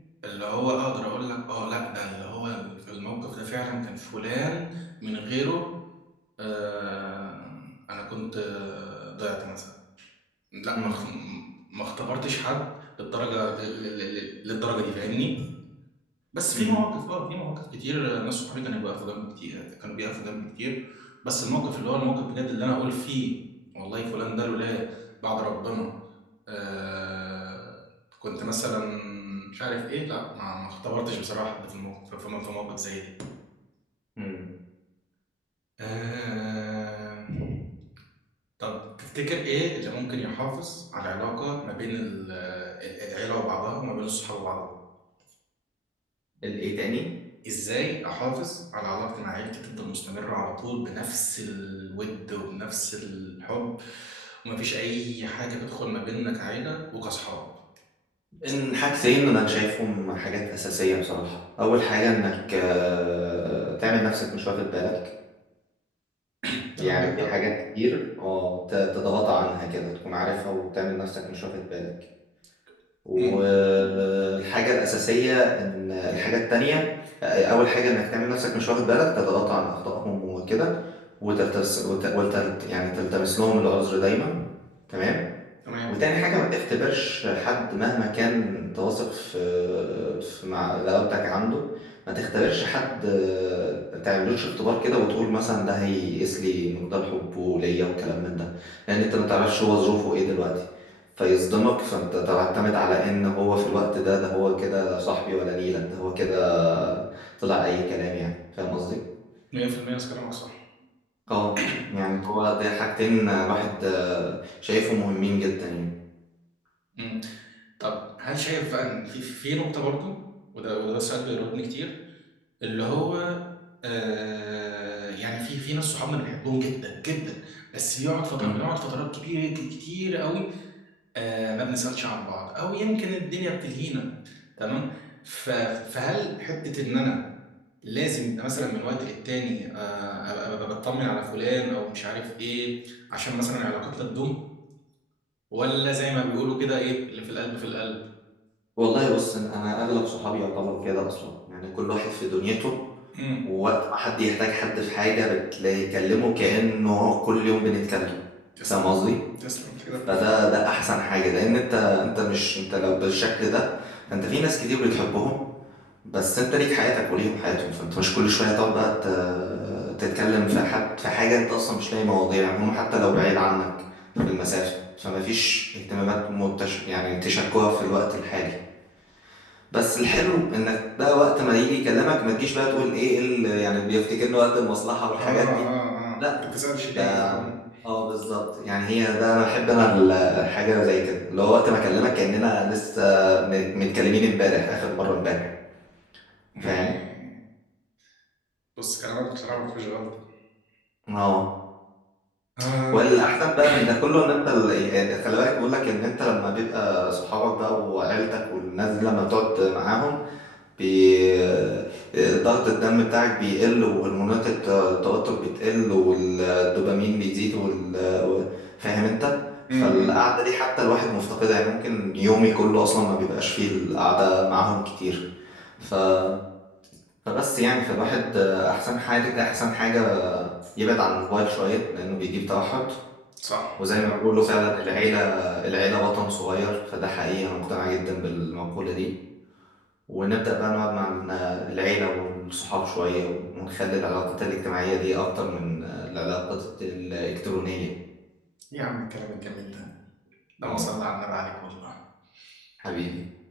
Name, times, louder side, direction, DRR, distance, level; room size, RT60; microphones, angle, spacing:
voice 1, 0.2-5.7 6.4-9.7 10.0-10.1 10.5-11.4 11.7-15.4 16.3-23.4 23.7-25.9 26.5-27.8 28.2-33.3 35.8-37.7 38.6-44.7 47.4-57.4 66.4-67.4 73.2-73.4 85.6-85.9 109.5-110.6 111.6-111.8 116.9-120.2 120.5-122.2 122.6-123.4 123.8-130.7 131.1-137.2 137.8-144.3 145.5-147.9 153.1-153.4 158.6-158.9 159.4-160.2 185.2-187.9 196.5-197.4 198.8-200.1 202.6-203.4 203.6-203.9 209.1-209.2 219.7-220.1 233.4-234.7 248.7-249.9 250.6-252.0 252.3-252.7, right 2 dB, 70° right, 1 dB, 0.5 m, -30 dB
voice 2, 46.4-47.1 58.4-65.0 66.8-71.9 73.1-80.8 81.2-84.4 84.9-85.2 85.9-100.5 100.8-108.3 108.6-109.0 111.3-111.5 111.9-115.9 128.4-128.5 138.6-138.7 148.8-152.7 153.4-158.1 158.6-159.2 160.1-165.4 166.0-173.7 173.9-174.7 175.0-178.5 179.2-185.6 186.2-186.4 186.9-187.4 187.8-195.5 196.6-196.9 201.1-201.4 202.6-226.4 227.3-230.5 230.8-232.9 233.8-239.1 240.1-247.9 250.6-250.9 252.8-253.2, left 1 dB, 5° right, -7 dB, 0.5 m, -24 dB
2.8 x 2.1 x 2.3 m, 0.99 s
head